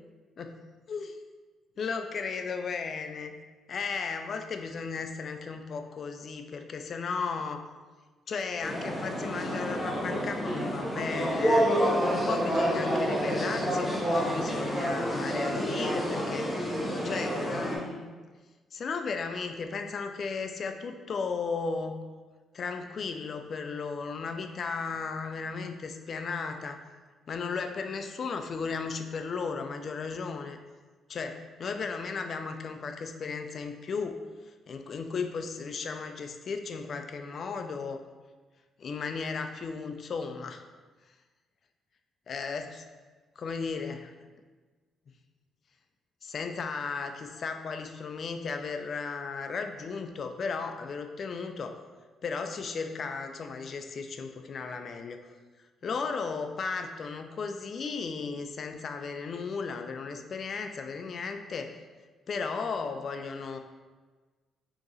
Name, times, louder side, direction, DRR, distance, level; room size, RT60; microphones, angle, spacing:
voice 1, 1.8-3.3 3.7-7.6 8.3-11.7 12.1-16.5 17.0-18.1 18.7-22.0 22.5-26.8 27.3-30.6 31.1-34.2 34.7-38.0 38.8-40.6 42.3-42.8 43.4-44.1 46.2-51.8 52.2-55.2 55.8-61.7 62.3-63.6, left 5 dB, 50° left, 7 dB, 0.4 m, -35 dB
sound 1, 8.6-17.8, equal, 15° left, 1.4 m, -28 dB
3.7 x 2.9 x 3.9 m, 1.3 s
cardioid pair, 90°, 0 cm